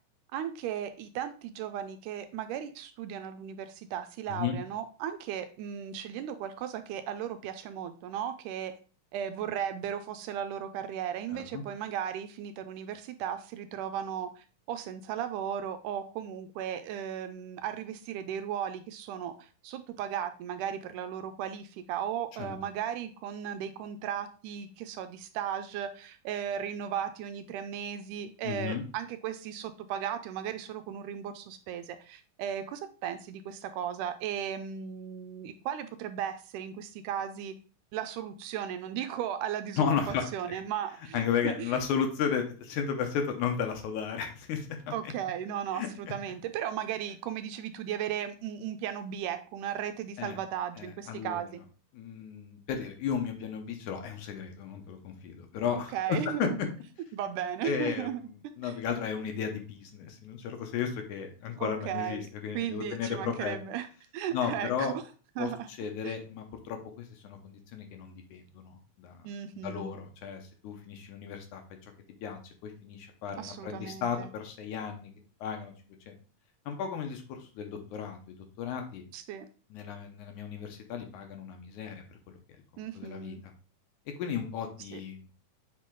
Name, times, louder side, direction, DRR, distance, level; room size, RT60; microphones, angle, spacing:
voice 1, 0.3-8.7 9.1-37.5 37.9-41.8 44.9-51.6 55.7-56.6 57.1-58.2 58.6-58.7 61.6-62.3 62.5-63.9 64.1-65.0 65.4-65.7 66.0-66.2 69.2-70.0 73.4-74.3 79.1-79.5 82.8-83.4 84.9-85.0, right 9 dB, 80° right, 9 dB, 2.0 m, -36 dB
voice 2, 11.3-11.6 22.4-22.6 28.4-28.8 39.8-40.2 41.1-45.1 45.7-45.9 50.2-50.4 50.8-51.4 51.9-56.5 57.6-58.1 58.6-63.6 64.3-64.9 65.4-65.5 65.8-69.2 69.6-71.6 72.2-75.1 75.4-75.7 76.1-76.2 76.7-78.2 78.6-79.0 79.7-82.0 83.0-83.4 84.1-85.2, left 7 dB, 70° left, 5 dB, 2.2 m, -34 dB
7.6 x 3.7 x 3.7 m, 0.37 s
omnidirectional pair, 3.8 m